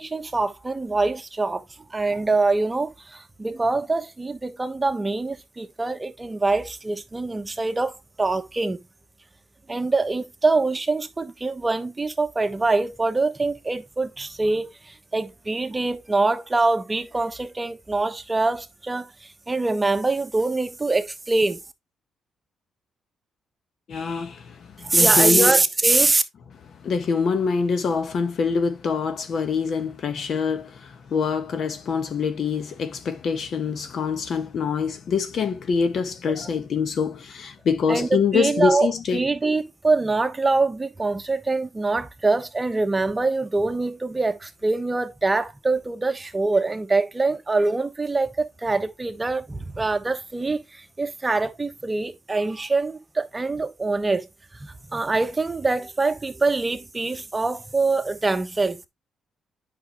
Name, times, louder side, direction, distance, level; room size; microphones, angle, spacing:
voice 1, 0.0-1.6 1.9-8.8 9.7-21.6 24.8-26.2 37.9-54.3 54.6-58.8, right 3 dB, 20° right, 1.1 m, -24 dB
voice 2, 23.9-25.5 26.8-39.3, left 5 dB, 60° left, 1.2 m, -25 dB
9.1 x 6.0 x 3.0 m
cardioid pair, 90°, 0 cm